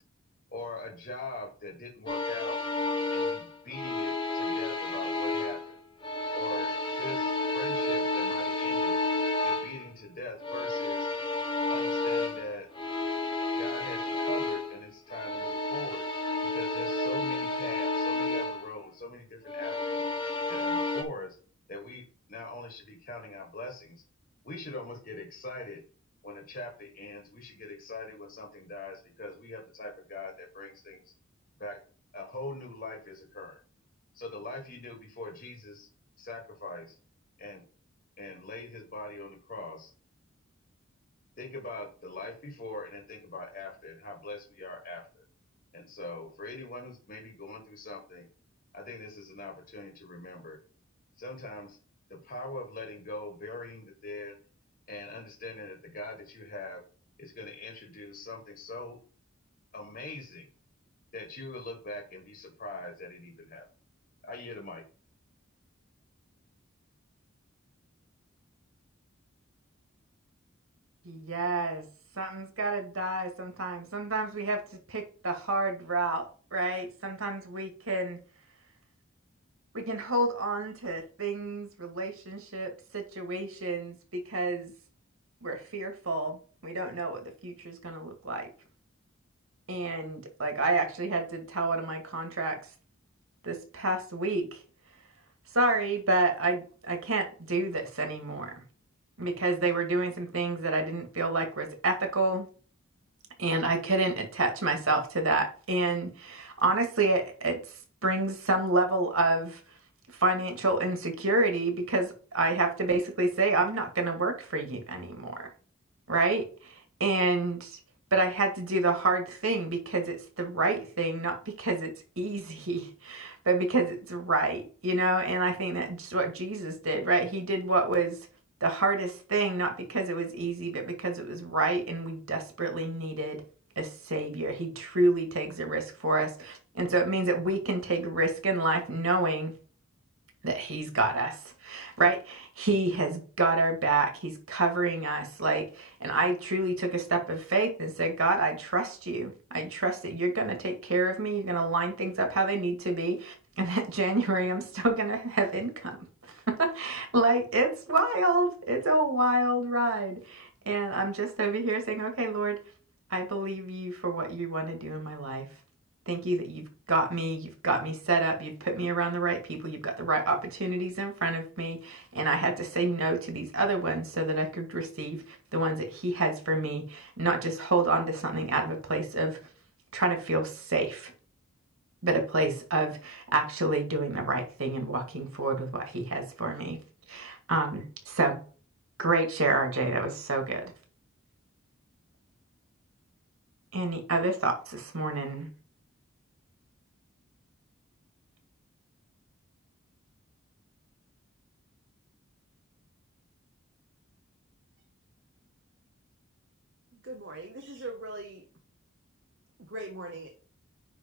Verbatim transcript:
or a job that didn't work out and you beating it to death about what happened, or this friendship that might have ended, you're beating to death versus understanding that God has you covered and it's time to move forward because there's so many paths, so many other roads, so many different avenues that are before us that we not only should be counting our blessings, we should almost get excited when a chapter ends. We should get excited when something dies because we have the type of God that brings things back. A whole new life is occurring. So the life you knew before Jesus sacrificed and and laid his body on the cross, think about the life before and then think about after and how blessed we are after. And so for anyone who's maybe going through something, I think this is an opportunity to remember sometimes the power of letting go, burying the dead, and understanding that the God that you have is going to introduce something so amazing that you will look back and be surprised that it even happened. I yield the mic. Yes, something's got to die sometimes. Sometimes we have to pick the hard route, right? Sometimes we can we can hold on to things, relationships, situations because we're fearful. We don't know what the future is going to look like. And like I actually had to tell one of my contracts this past week, sorry, but I, I can't do this anymore because they were doing some things that I didn't feel like was ethical and I couldn't attach myself to that. And honestly, it, it brings some level of financial insecurity because I have to basically say, I'm not going to work for you anymore, right? And, but I had to do the hard thing because it's the right thing, not because it's easy, but because it's right, you know? And I think that's what Jesus did, right? He did what was the hardest thing, not because it was easy, but because it was right and we desperately needed a savior. He truly takes a risk for us. And so it means that we can take risk in life knowing that he's got us, right? He has got our back. He's covering us. Like, and I truly took a step of faith and said, God, I trust you. I trust that you're going to take care of me. You're going to line things up how they need to be. And that January, I'm still going to have income. Like, it's wild. It's a wild ride. And I'm just over here saying, okay, Lord, I believe you for what you want to do in my life. Thank you that you've got me, you've got me set up, you've put me around the right people, you've got the right opportunities in front of me, and I had to say no to these other ones so that I could receive the ones that he has for me, not just hold on to something out of a place of trying to feel safe, but a place of actually doing the right thing and walking forward with what he has for me. Um, so, great share, R J, that was so good. Any other thoughts this morning? Good morning. This is a really great morning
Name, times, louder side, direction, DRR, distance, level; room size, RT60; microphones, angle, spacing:
voice 1, 0.5-2.6 3.1-5.8 6.3-9.0 9.4-11.1 11.7-12.7 13.6-16.1 16.4-20.0 20.5-21.4 21.7-24.0 24.4-25.8 26.2-31.0 31.6-31.8 32.1-33.6 34.1-35.9 36.2-36.9 37.4-37.6 38.2-39.9 41.4-45.2 45.7-48.3 48.7-50.6 51.2-51.8 52.1-54.3 54.9-56.8 57.2-59.0 59.7-60.5 61.1-63.6 64.2-64.8, left 2 dB, 45° left, 2 dB, 1.6 m, -42 dB
sound 1, 2.1-5.7 6.0-9.9 10.4-14.8 15.1-18.7 19.5-21.0, left 2 dB, 20° left, 1.3 m, -31 dB
voice 2, 71.0-71.8 72.2-74.6 74.9-78.2 79.7-84.7 85.4-88.5 89.7-92.6 93.4-94.5 95.5-98.5 99.2-102.5 103.4-107.6 108.0-109.6 110.2-115.5 116.1-116.7 117.0-117.8 118.1-128.2 128.6-133.4 133.8-139.5 140.4-141.4 141.6-156.0 156.3-162.6 163.1-165.5 166.1-179.4 179.9-181.1 182.0-186.8 187.1-188.4 189.0-190.6 193.7-195.5, right 2 dB, 90° right, 5 dB, 2.1 m, -28 dB
voice 3, 206.9-208.4 209.7-210.3, right 2 dB, 60° right, 3 dB, 1.1 m, -40 dB
9.7 x 3.3 x 5.2 m, 0.39 s
head